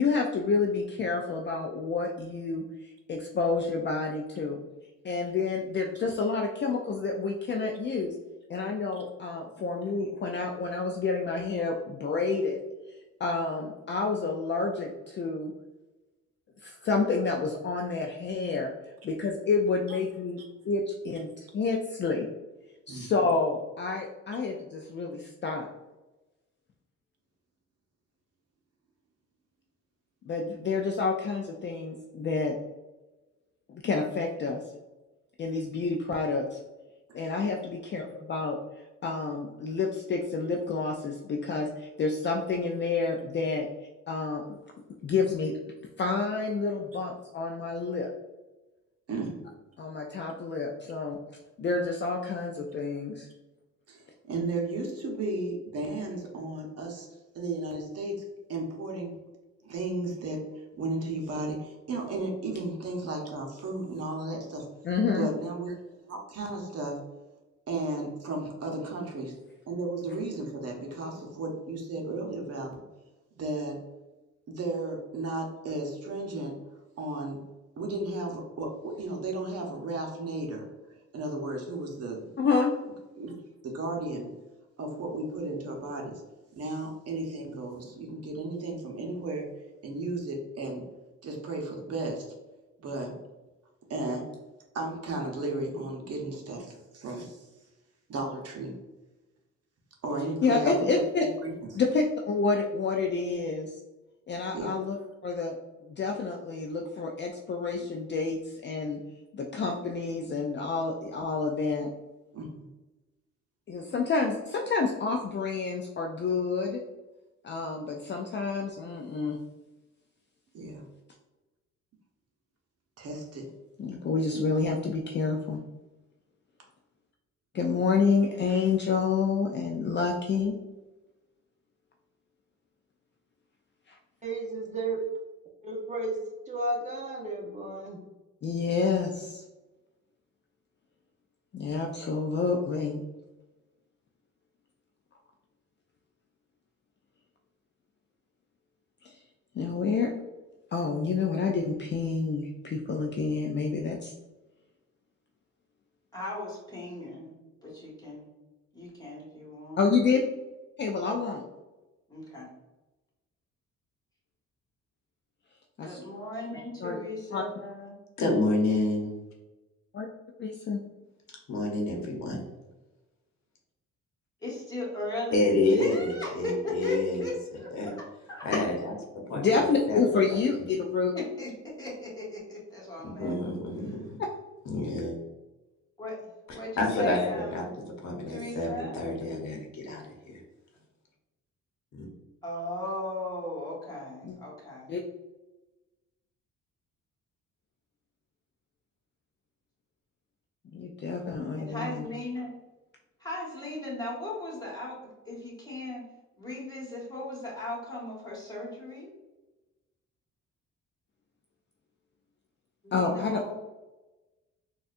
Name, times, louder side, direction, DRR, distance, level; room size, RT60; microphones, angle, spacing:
voice 1, 0.0-4.6 5.0-8.2 8.5-12.6 13.2-15.5 16.6-20.4 20.6-21.3 21.5-22.3 22.9-25.7 30.3-32.5 33.7-34.6 35.4-36.6 37.1-38.6 39.0-43.7 44.1-44.6 45.0-45.5 46.0-48.1 49.8-51.2 51.6-53.3 64.8-65.3 82.4-82.7 100.4-101.3 101.8-103.8 104.3-105.0 105.2-109.0 109.3-111.9 113.7-116.8 117.4-119.4 123.8-125.6 127.5-130.6 133.9-134.0 138.4-139.4 141.5-143.0 149.0-149.2 149.5-150.1 150.7-154.1 159.8-160.2 160.8-161.4 165.8-166.0 166.8-167.0 167.3-167.4 169.9-170.1 170.4-170.8 179.3-181.1 194.2-194.4 194.9-195.0 200.7-202.0 212.9-213.4, left 4 dB, 40° left, 1 dB, 0.4 m, -29 dB
voice 2, 49.1-49.4 53.9-57.1 57.3-58.2 58.5-59.2 59.6-60.4 60.8-64.7 65.2-65.7 66.1-67.0 67.7-69.3 69.7-72.8 73.4-73.8 74.5-76.5 77.0-77.4 77.8-80.7 81.1-82.2 83.2-84.3 84.8-86.2 86.6-89.5 89.8-90.8 91.2-92.3 92.8-93.1 93.9-94.2 94.7-97.4 98.1-98.8 100.0-100.9 101.2-101.5 104.5-104.7 112.3-112.7 120.5-120.9 123.0-123.5, right 2 dB, 55° right, 1 dB, 0.8 m, -34 dB
voice 3, 134.2-135.0 135.6-136.2 136.5-138.0, right 2 dB, 25° right, -1 dB, 0.8 m, -33 dB
voice 4, 156.1-158.3 158.7-159.8 162.1-162.5 165.8-167.9 174.4-178.5 181.1-184.1 186.0-187.7 188.3-189.0 190.7-190.8 192.4-194.9 201.6-202.6 203.2-206.1 206.4-209.1 212.8-213.5, left 1 dB, 15° left, -4 dB, 1.5 m, -37 dB
voice 5, 168.2-169.1 171.5-172.4 175.3-177.2 177.7-177.9 178.4-178.9 179.3-180.2 183.2-184.2 184.7-185.2 186.5-187.6 188.0-190.4 191.9-192.1, left 2 dB, 65° left, 0 dB, 0.9 m, -29 dB
4.0 x 2.4 x 2.5 m, 1.1 s
cardioid pair, 90°, 30 cm